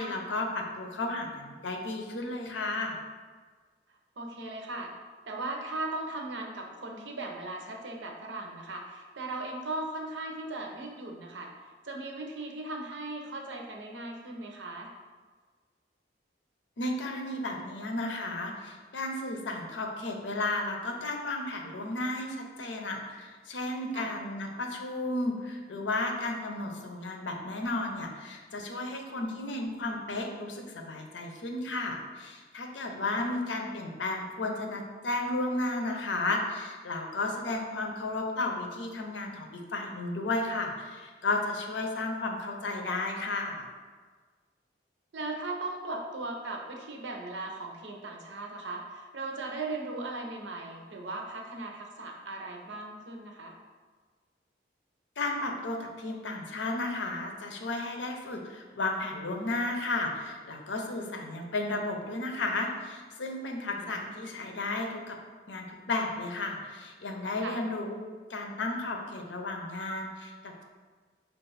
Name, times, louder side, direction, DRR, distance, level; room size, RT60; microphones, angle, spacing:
voice 1, 0.0-3.0 16.8-43.7 55.2-65.2 65.5-68.0 68.3-70.6, left 2 dB, 85° left, 2 dB, 0.6 m, -33 dB
voice 2, 4.2-4.9 5.3-11.5 11.8-14.9 23.9-24.1 32.9-33.3 45.1-53.6 63.8-64.3 67.4-67.6, right 2 dB, 85° right, 1 dB, 0.7 m, -38 dB
5.2 x 2.4 x 3.9 m, 1.5 s
head